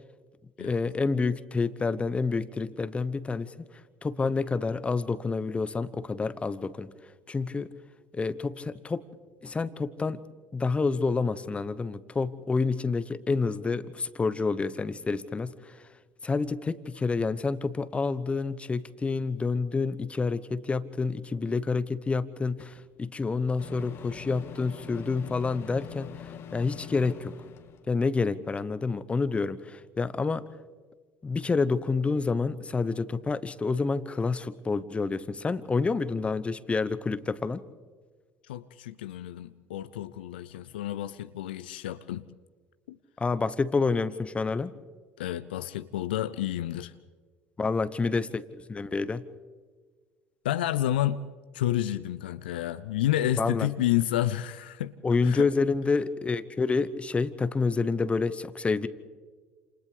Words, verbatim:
Eee, en büyük teyitlerden, en büyük triklerden bir tanesi topa ne kadar az dokunabiliyorsan o kadar az dokun. Çünkü e, top sen, top sen toptan daha hızlı olamazsın, anladın mı? Top oyun içindeki en hızlı sporcu oluyor sen ister istemez. Sadece tek bir kere, yani sen topu aldın, çektin, döndün, iki hareket yaptın, iki bilek hareketi yaptın, iki ondan sonra koşu yaptın, sürdün falan derken ya hiç gerek yok. Ya ne gerek var, anladın mı? Onu diyorum. Ya ama bir kere dokunduğun zaman sadece topa, işte o zaman klas futbolcu oluyorsun. Sen oynuyor muydun daha önce hiçbir yerde, kulüpte falan? Çok küçükken oynadım. Ortaokuldayken. Sonra basketbola geçiş yaptım. Aa, basketbol oynuyor musun şu an hala? Evet, basketbolda iyiyimdir. Vallahi kimi destekliyorsun N B A'de? Ben her zaman Curry'ciydim kanka ya. Yine Vallahi estetik bir insan. oyuncu özelinde e, Curry, şey takım özelinde böyle çok sevdiğim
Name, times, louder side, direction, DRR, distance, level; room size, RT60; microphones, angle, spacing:
voice 1, 0.6-3.6 4.0-6.9 7.3-7.7 8.1-9.0 9.4-10.2 10.5-15.9 16.2-27.4 27.9-30.4 31.2-37.6 43.2-44.8 47.6-49.2 53.4-53.7 55.0-58.9, left 4 dB, 20° left, 14 dB, 1.1 m, -28 dB
Microwave oven, 22.6-22.7 23.6-27.8, left 8 dB, 50° left, 1.8 m, -44 dB
voice 2, 38.5-42.3 42.9-43.0 45.2-46.9 50.4-51.3 51.5-54.9 55.2-55.5, left 12 dB, 75° left, 12 dB, 0.6 m, -30 dB
29.0 x 28.0 x 3.4 m, 1.6 s
figure-of-eight pair, 60°, 5 cm